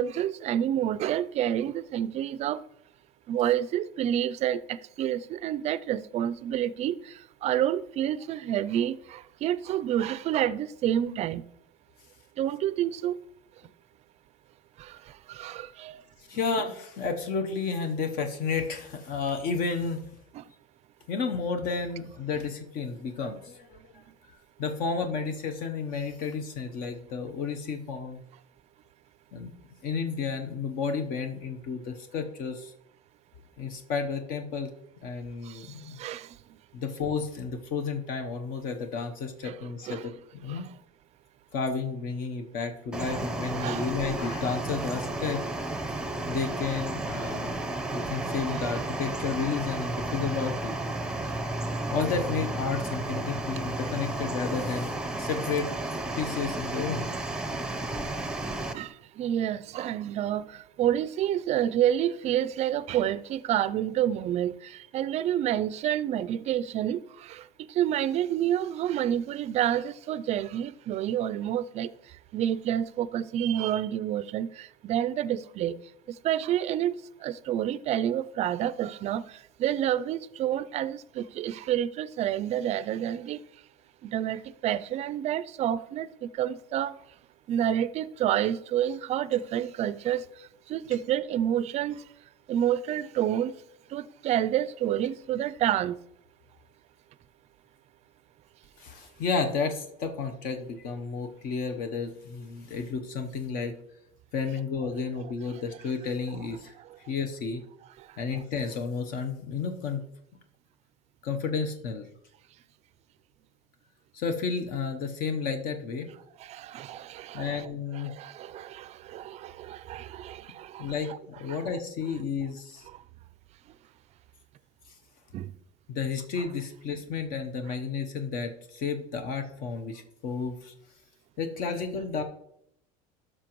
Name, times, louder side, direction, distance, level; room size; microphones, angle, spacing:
voice 1, 0.0-2.6 3.3-11.4 12.4-13.2 14.8-16.0 20.3-20.4 35.4-36.3 39.4-39.5 39.8-40.1 40.5-40.7 43.5-43.8 48.5-48.6 51.7-51.8 53.2-53.3 57.5-57.6 58.7-71.9 72.3-75.8 76.1-76.9 77.2-83.4 84.0-86.9 87.5-92.0 92.5-93.5 93.9-96.0 105.5-105.6 106.8-107.0 108.0-108.1 116.4-121.2 121.5-121.6 125.3-125.5, right 11 dB, 40° right, 0.4 m, -29 dB
voice 2, 16.3-20.0 21.1-23.8 24.6-28.2 29.3-29.5 29.8-32.7 33.6-34.7 35.0-36.0 36.7-40.1 40.4-40.6 41.5-45.4 46.3-47.5 47.9-50.8 51.9-55.7 56.2-57.1 98.8-103.7 104.3-106.7 107.1-107.6 108.2-110.1 111.2-112.0 114.1-116.1 117.3-118.1 120.8-122.9 125.9-130.7 131.4-132.2, left 5 dB, 55° left, 0.9 m, -32 dB
sound 1, 42.9-58.7, right 2 dB, 5° right, 0.7 m, -33 dB
12.5 x 6.2 x 3.0 m
supercardioid pair, 120°, 18 cm